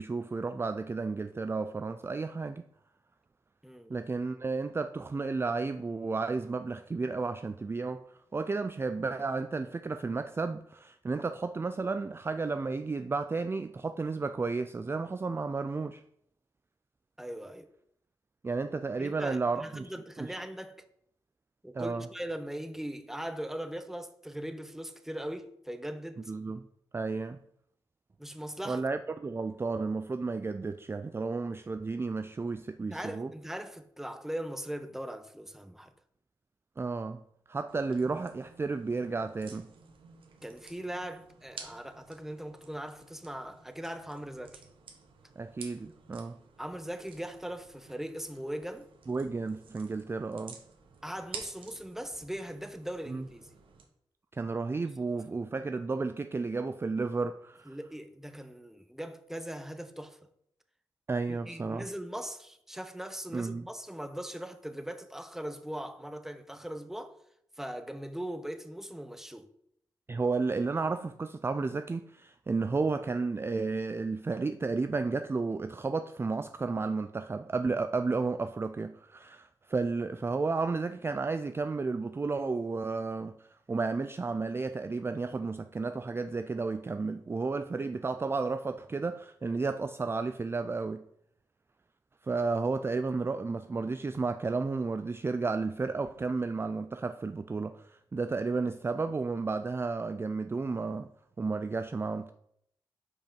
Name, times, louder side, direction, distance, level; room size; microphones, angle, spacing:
voice 1, 0.0-2.6 3.9-8.1 8.3-16.0 18.4-19.9 20.2-20.4 21.7-22.1 26.3-26.7 26.9-27.4 28.7-33.3 36.8-37.2 37.5-39.7 45.4-46.4 49.1-50.6 53.1-53.2 54.3-57.8 61.1-61.9 63.3-63.7 70.1-91.0 92.2-101.1 101.4-102.3, right 4 dB, 25° right, 0.3 m, -32 dB
voice 2, 3.6-4.0 17.2-17.7 19.0-20.8 21.6-26.3 28.2-28.8 32.9-35.9 40.4-44.6 46.6-48.9 51.0-53.5 54.8-55.2 57.7-60.2 61.3-67.1 67.6-69.5, right 1 dB, 5° right, 0.7 m, -40 dB
sound 1, 37.7-53.8, right 5 dB, 80° right, 1.1 m, -52 dB
5.3 x 4.7 x 5.2 m
cardioid pair, 50°, 9 cm